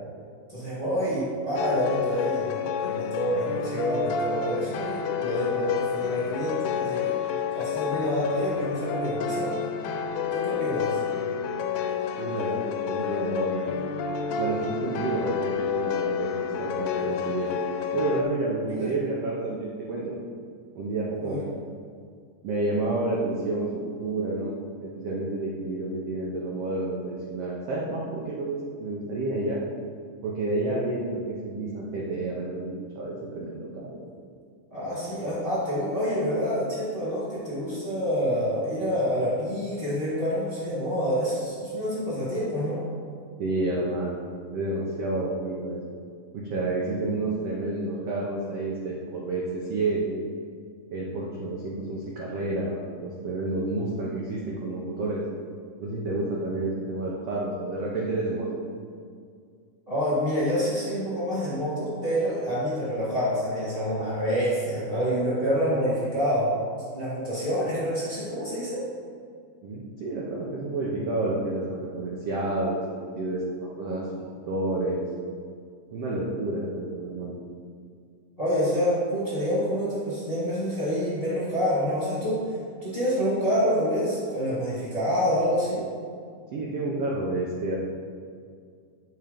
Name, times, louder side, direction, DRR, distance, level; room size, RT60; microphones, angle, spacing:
voice 1, 0.5-7.2 7.5-9.5 10.3-11.0 18.7-18.9 21.2-21.4 34.7-42.8 59.9-68.8 78.4-82.5 82.8-85.8, equal, 20° left, -10 dB, 1.6 m, -27 dB
sound 1, 1.6-18.2, left 7 dB, 80° left, 2.2 m, -29 dB
voice 2, 12.2-13.6 14.4-16.3 16.6-17.6 17.9-20.2 20.7-21.4 22.4-23.7 24.0-24.5 24.8-29.7 30.2-34.0 43.4-44.3 44.5-45.8 46.3-50.2 50.9-55.2 55.8-58.7 69.6-75.1 75.9-77.3 86.5-87.8, right 2 dB, 80° right, -4 dB, 1.3 m, -30 dB
9.8 x 4.4 x 5.2 m, 2.1 s
omnidirectional pair, 4.2 m